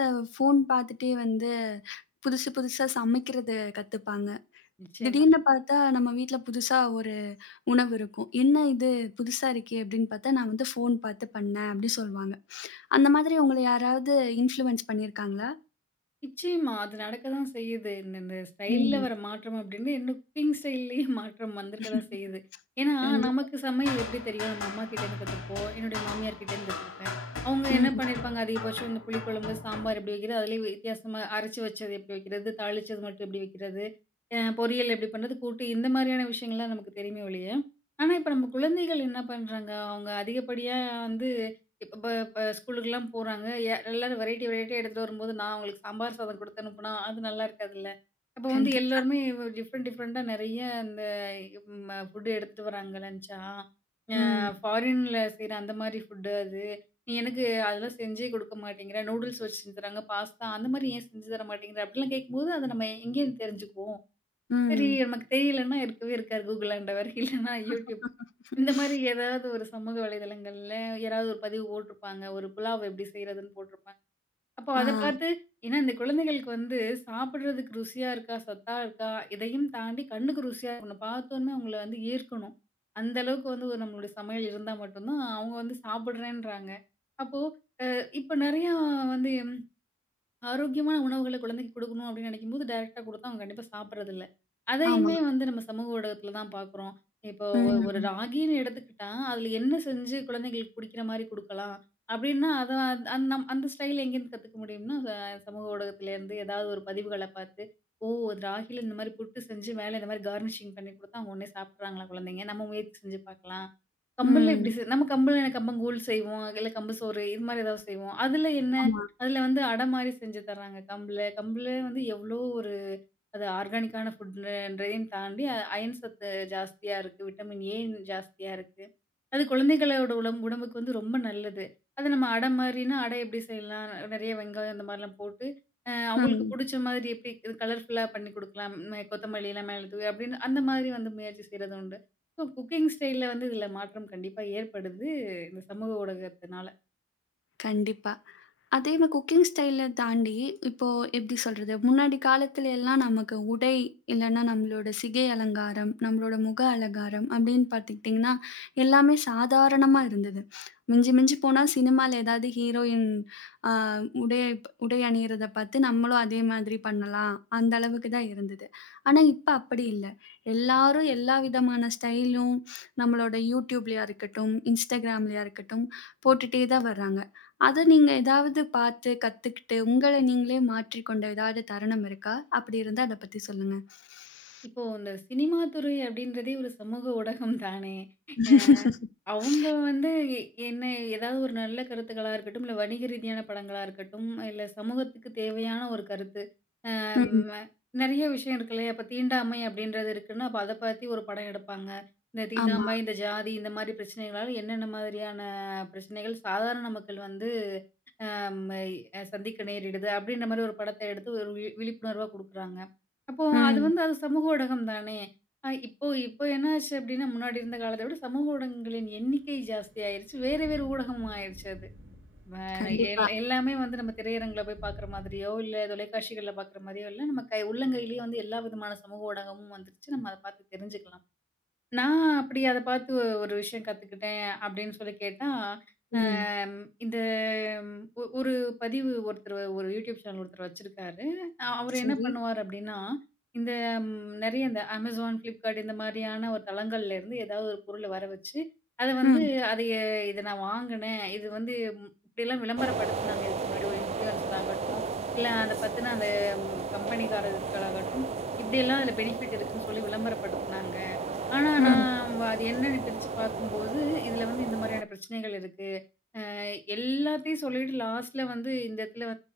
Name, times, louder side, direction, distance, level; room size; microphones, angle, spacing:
voice 1, 0.0-4.4 5.0-15.6 18.7-19.1 21.8-22.0 23.0-23.3 27.7-27.9 48.5-48.7 54.1-54.5 64.5-65.0 74.8-75.1 94.8-95.2 97.5-98.1 114.2-114.7 118.8-119.1 136.2-136.5 147.6-148.2 148.7-170.1 170.5-177.2 177.6-183.8 184.1-184.7 188.4-189.0 189.4-189.7 197.1-197.4 202.6-203.0 213.5-213.9 222.7-223.3 236.1-236.4 242.0-242.4 249.2-249.5 261.8-262.1, left 5 dB, 60° left, 0.5 m, -26 dB
voice 2, 4.8-5.2 16.4-22.4 22.8-27.1 27.4-33.9 34.3-37.6 38.0-41.5 41.9-48.0 48.4-53.6 54.1-56.8 57.1-64.0 64.7-68.0 68.6-73.7 74.7-75.4 75.6-82.5 83.0-86.8 87.2-87.5 87.8-89.6 90.4-94.3 94.7-96.9 97.2-101.8 102.1-107.7 108.0-113.7 114.2-118.9 119.2-123.0 123.3-128.9 129.3-131.7 132.0-135.5 135.9-142.0 142.4-146.7 184.8-188.9 189.3-196.5 196.8-197.6 197.9-202.0 202.3-207.8 208.2-212.9 213.3-215.3 215.6-221.8 222.5-231.2 231.9-235.8 236.1-243.2 243.5-248.6 249.0-252.1 252.4-255.0 255.3-258.2 258.6-261.2 261.5-266.0 266.3-269.3, left 1 dB, 10° left, 0.9 m, -32 dB
sound 1, 23.8-29.9, left 4 dB, 80° left, 0.9 m, -37 dB
sound 2, 217.5-218.1 219.0-225.4, equal, 65° right, 3.8 m, -48 dB
sound 3, 252.8-265.0, right 4 dB, 30° right, 0.4 m, -34 dB
9.8 x 5.3 x 6.3 m
head